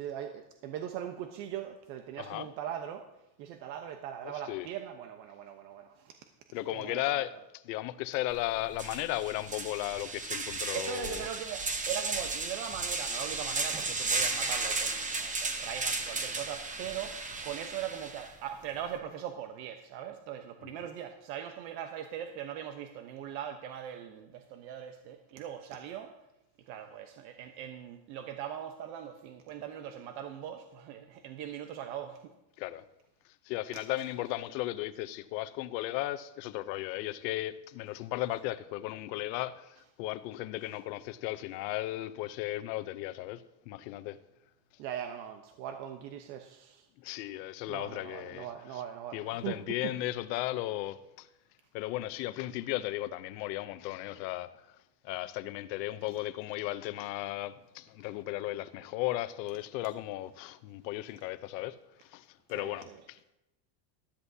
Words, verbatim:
En vez de usar un cuchillo, te tenías como un taladro y ese taladro le taladraba las piernas. Bueno, bueno, bueno, bueno, bueno. Pero como que era, digamos que esa era la, la manera o era un poco la, lo que se encontró. Eso yo creo que era como, no era la manera, no la única manera porque tú podías matarlo con Raigan o cualquier cosa, pero con eso era como que acelerabas el proceso por diez, ¿sabes? Entonces, los primeros días sabíamos cómo llegar a las exteriores, pero no habíamos visto en ningún lado el tema del destornillador este. Y luego salió, y claro, pues en, en lo que estábamos tardando cincuenta minutos en matar un boss, pues en diez minutos acabó. Claro. Sí, al final también importa mucho lo que tú dices. Si juegas con colegas es otro rollo, ¿eh? Y es que, menos un par de partidas que juegue con un colega, jugar con gente que no conoces, tío, al final puede ser una lotería, ¿sabes? Imagínate. Ya, ya, no, jugar con Kiris es... Sí, esa es la no, otra, no, que no vale, no vale, no vale. Igual no te entiendes o tal, o... Pero bueno, sí, al principio, te digo, también moría un montón, ¿eh? O sea, hasta que me enteré un poco de cómo iba el tema, recuperarlo de las mejoras, todo esto, era como uf, un pollo sin cabeza, ¿sabes? Pero bueno...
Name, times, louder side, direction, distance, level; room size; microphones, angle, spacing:
voice 1, 0.0-3.1 3.4-6.1 6.7-7.3 10.7-26.1 26.7-32.3 44.8-46.9 47.7-49.6 49.8-49.9 62.5-63.0, right 10 dB, 80° right, 1.1 m, -40 dB
voice 2, 2.2-2.5 4.2-4.7 6.5-7.3 7.6-11.3 14.2-14.4 20.6-20.8 32.6-32.8 33.5-44.2 47.0-48.8 49.1-51.3 51.7-54.5 55.0-61.8 62.0-63.2, left 16 dB, 85° left, 0.8 m, -36 dB
sound 1, 8.3-8.4 8.7-18.3, right 3 dB, 15° right, 0.9 m, -34 dB
14.0 x 13.0 x 2.8 m
cardioid pair, 145°, 50 cm